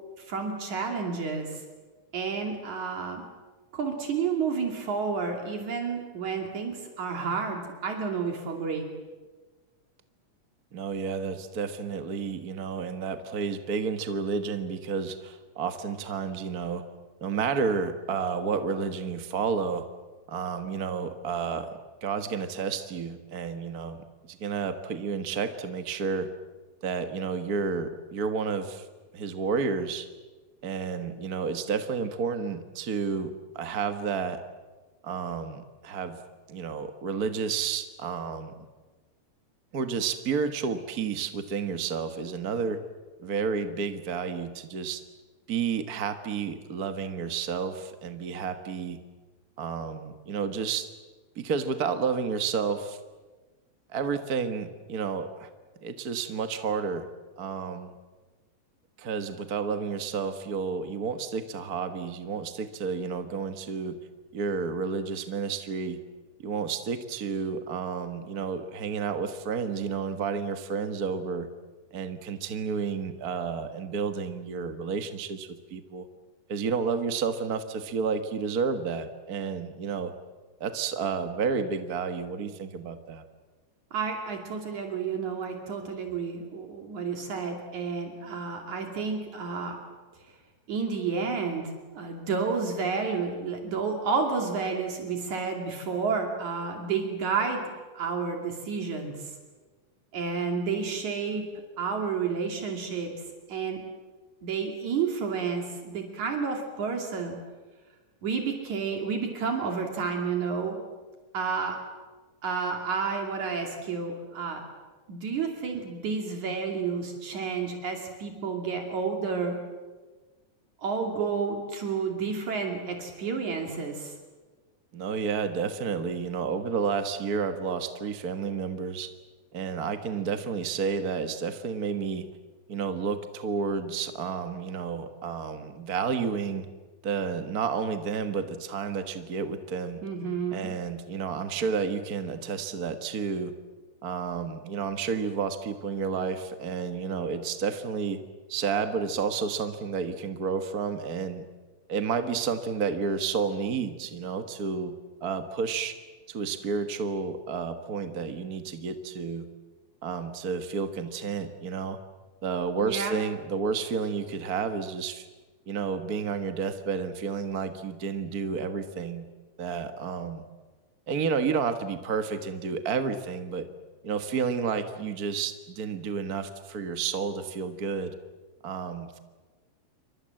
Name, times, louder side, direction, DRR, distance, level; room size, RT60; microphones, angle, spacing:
voice 1, 0.2-1.6 2.1-3.2 3.7-8.9 83.9-89.8 90.7-97.6 97.9-99.4 100.1-101.5 101.8-103.1 103.5-103.8 104.4-107.4 108.2-110.8 111.3-111.8 112.4-114.7 115.1-119.6 120.8-124.1 140.0-140.7 162.8-163.2, right 5 dB, 75° right, 2 dB, 4.0 m, -30 dB
voice 2, 10.7-16.8 17.2-19.9 20.3-26.3 26.8-28.9 29.1-30.1 30.6-34.4 35.0-36.2 36.5-38.6 39.7-42.8 43.2-45.0 45.5-49.0 49.6-50.9 51.4-53.0 53.9-55.5 55.8-57.1 57.4-57.9 59.0-64.0 64.3-66.0 66.4-71.5 71.9-76.0 76.5-80.1 80.6-83.2 124.9-129.1 129.5-132.3 132.7-136.7 137.0-140.0 140.5-143.5 144.0-148.2 148.5-151.5 151.9-154.9 155.2-156.0 156.3-159.4 160.0-162.0 162.4-165.3 165.7-169.3 169.6-170.4 171.1-173.7 174.0-178.1 178.6-179.2, right 5 dB, 45° right, 8 dB, 1.2 m, -31 dB
28.0 x 25.5 x 7.7 m, 1.3 s
omnidirectional pair, 3.4 m